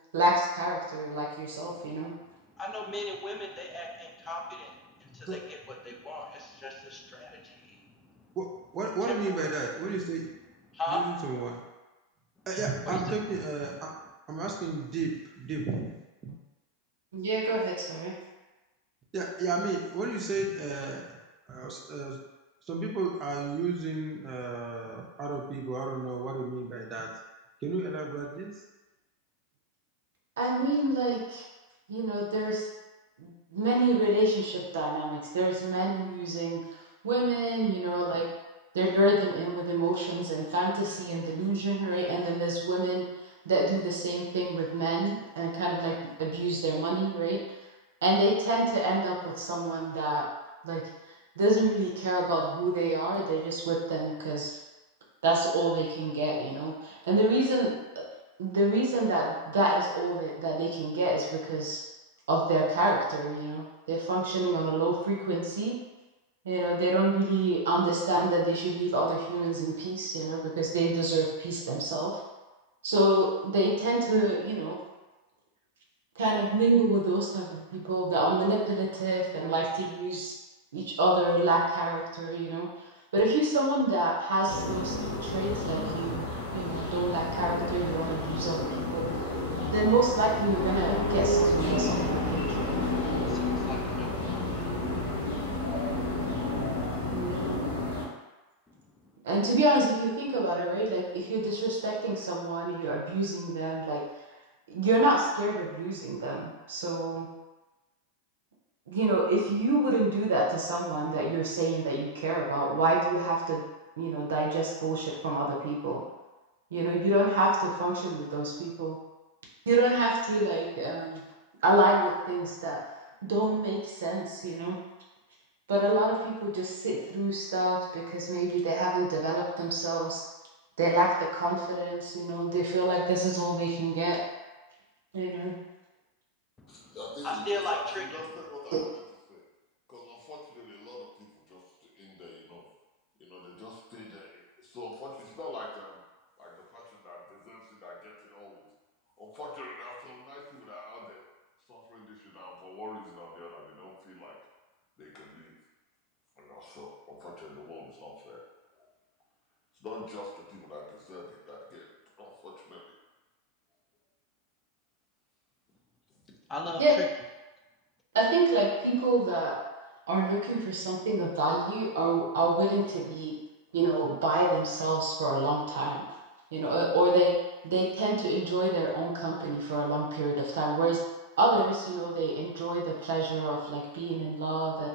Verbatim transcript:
lacks character like yourself, you know? I know men and women, they act incompetent until they get what they want. It's just a strategy. What what what do you mean by that? What do you say? Huh? Someone? Uh, yeah, What I'm is it? talking. Uh, I'm I'm asking deep, deep. Yeah, go ahead, sorry. Yeah, yeah. I mean, when you say uh, uh, s- uh, some people are using uh, other people, I don't know what do you mean by that. Can you elaborate this? I mean, like, you know, there's many relationship dynamics. There's men using women, you know, like they're burdened in with emotions and fantasy and delusion, right? And then there's women that do the same thing with men and kind of like abuse their money, right? And they tend to end up with someone that like doesn't really care about who they are. They're just with them because that's all they can get, you know. And the reason the reason that that is all that, that they can get is because of their character, you know. They're functioning on a low frequency, you know. They don't really understand that they should leave other humans in peace, you know, because they deserve peace themselves. So they tend to, you know, kind of mingle with those type of people that are manipulative and like to use each other, lack character, you know. But if you're someone that has those traits, like you, you know, don't lack character, you don't abuse other people, then most likely you're gonna get something with someone like that, you know. Sounds like a no for me. And to be honest, if you think about it, right, like if you're disrespecting someone, you're abusing them, like you're not scared of losing them. So, you know, if you wouldn't do that to someone that you're saying that you care about, why do you have to, you know, digest bullshit from other people? You know, you don't have to function with those people. You don't have to like um, align with things that don't make sense, you know. But a lot of people just sit through stuff because maybe they haven't developed themselves. They lack the confidence, you know. They feel like this is all they can get, you know. I I still think like I tricking. understand what I'm trying to say. Because unfortunately, a lot of people just stay in there, you know. You know, they just stay there. So unfortunately, it's not like um like the person that deserves it that gets it always. Unfortunately, there are some nice people that are out there suffering this shit now for one reason or the other. They don't feel like they can leave. You know, so unfortunately, the world is not fair. It's not just the people that deserve it that get it. Unfortunately. I love Yeah, tricking. I think like people that are looking for something of value are are willing to be, you know, by themselves for a long time, you know, uh, or they they tend to enjoy their own company for a long period of time, whereas others, you know, they enjoy the pleasure of like being in love and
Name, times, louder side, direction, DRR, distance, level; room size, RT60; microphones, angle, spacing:
voice 1, 0.1-2.1 17.1-18.1 30.4-31.4 31.9-32.7 33.2-38.3 38.7-43.0 43.4-47.4 48.0-50.3 50.6-50.8 51.4-54.6 55.2-58.0 58.4-61.8 62.3-65.7 66.4-72.2 72.8-74.8 76.2-80.3 80.7-82.7 83.1-84.9 85.2-86.3 86.5-89.1 89.7-92.8 97.1-97.6 99.2-104.0 104.7-107.3 108.9-113.6 114.0-116.0 116.7-119.0 119.7-121.2 121.6-122.8 123.2-124.8 125.7-130.2 130.8-134.2 135.1-135.6 138.7-138.8 166.8-166.9 168.1-169.5 170.1-173.4 173.7-176.0 176.5-177.3 177.6-181.0 181.4-184.9, right 2 dB, 80° right, -2 dB, 0.6 m, -27 dB
voice 2, 2.6-4.7 5.0-7.8 9.3-9.7 10.7-11.1 12.9-13.0 93.3-94.8 137.2-138.0 166.5-167.1, left 1 dB, 20° left, -1 dB, 0.4 m, -37 dB
voice 3, 8.7-10.3 10.9-11.6 12.5-13.9 14.3-15.9 16.2-16.4 19.1-21.2 21.5-22.2 22.7-27.1 27.6-28.6, right 3 dB, 30° right, -1 dB, 0.6 m, -33 dB
sound 1, 84.5-98.0, left 2 dB, 90° left, 0.6 m, -30 dB
voice 4, 136.7-139.0 139.3-139.4 139.9-142.6 143.2-146.0 146.4-148.7 149.2-151.2 151.7-154.4 155.0-155.5 156.4-158.4 158.7-158.9 159.8-161.8 162.2-163.0, left 2 dB, 35° left, -4 dB, 0.8 m, -45 dB
2.3 x 2.3 x 2.8 m, 1.1 s
hypercardioid pair, 100°, 0 cm